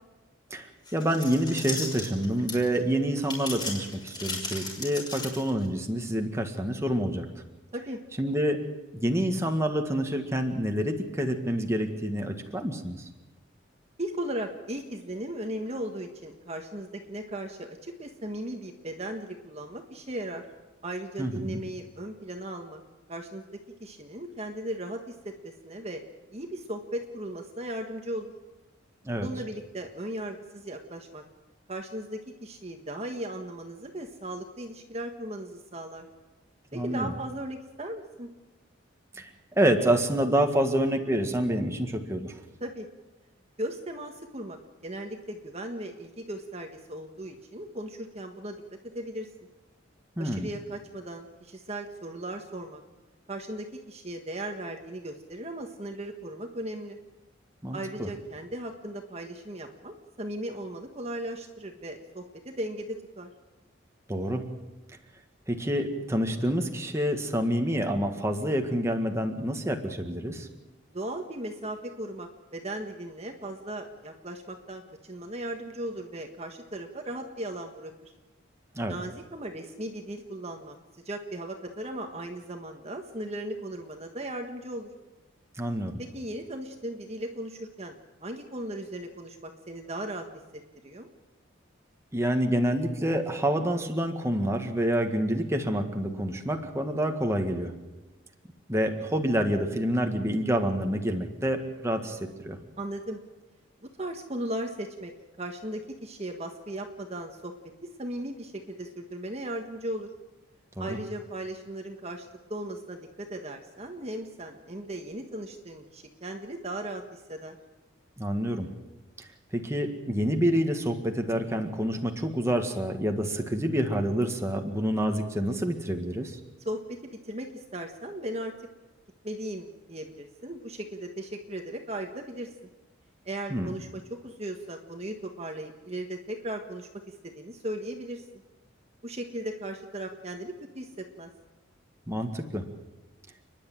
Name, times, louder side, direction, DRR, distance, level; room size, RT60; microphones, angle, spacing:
voice 1, 0.5-7.2 8.2-8.6 8.9-13.1 21.2-21.6 29.0-29.3 36.7-37.1 39.1-39.3 39.5-42.3 50.2-50.5 57.6-58.1 64.1-64.4 65.5-70.5 78.7-79.0 85.6-86.0 92.1-97.7 98.7-102.2 102.4-102.6 110.8-111.0 118.2-118.7 119.2-119.3 119.5-126.4 133.5-133.7 142.1-142.6, right 1 dB, 15° right, 4 dB, 1.7 m, -27 dB
sound 1, 0.8-2.8 3.2-5.7, left 3 dB, 20° left, 5.9 m, -35 dB
voice 2, 14.0-20.4 20.8-22.8 23.1-23.4 23.8-26.0 26.3-28.3 29.2-31.2 31.7-36.1 36.7-38.3 42.6-42.9 43.6-48.6 48.9-49.3 50.2-52.8 53.3-57.0 57.7-63.3 70.9-78.1 78.9-84.9 86.0-87.9 88.2-90.2 90.8-91.1 102.8-103.2 104.0-105.1 105.4-107.5 108.0-110.1 110.8-117.6 126.6-126.8 127.2-128.5 129.2-132.5 133.2-136.9 137.2-138.2 139.0-141.3, right 1 dB, 35° right, 4 dB, 1.5 m, -37 dB
30.0 x 11.0 x 9.1 m, 1.1 s
head